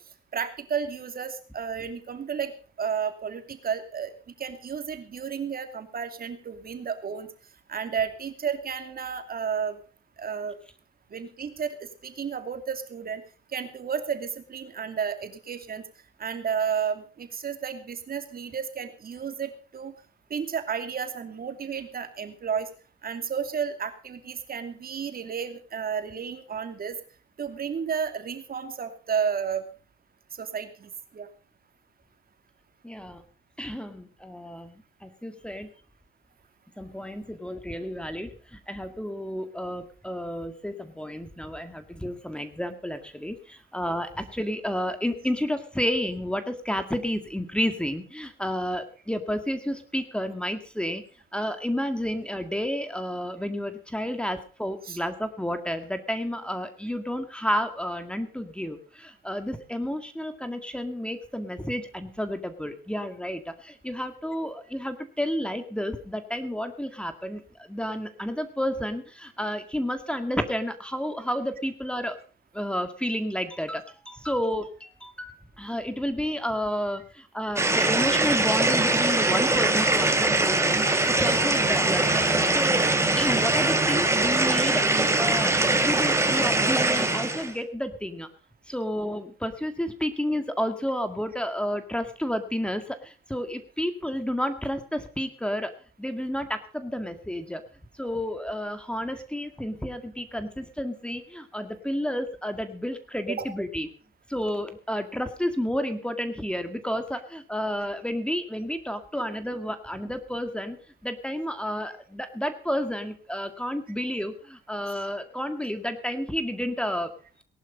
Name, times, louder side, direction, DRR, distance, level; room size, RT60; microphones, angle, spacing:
voice 1, 0.3-4.1 4.4-7.3 7.7-9.8 10.2-10.6 11.1-13.2 13.5-15.8 16.2-19.9 20.3-22.7 23.0-27.0 27.4-29.7 30.4-31.3 43.9-44.0 54.8-55.0 103.3-103.5, right 7 dB, 50° right, 8 dB, 2.6 m, -32 dB
voice 2, 32.8-33.2 33.6-35.7 36.8-51.0 51.3-72.2 72.5-82.2 82.5-82.9 83.2-84.9 85.2-88.3 88.7-95.7 96.0-97.6 98.0-103.9 104.3-117.2, equal, 5° left, 9 dB, 1.9 m, -31 dB
sound 1, 77.6-87.5, right 2 dB, 15° right, 3.5 m, -22 dB
18.5 x 11.0 x 5.4 m, 0.39 s
cardioid pair, 90°, 20 cm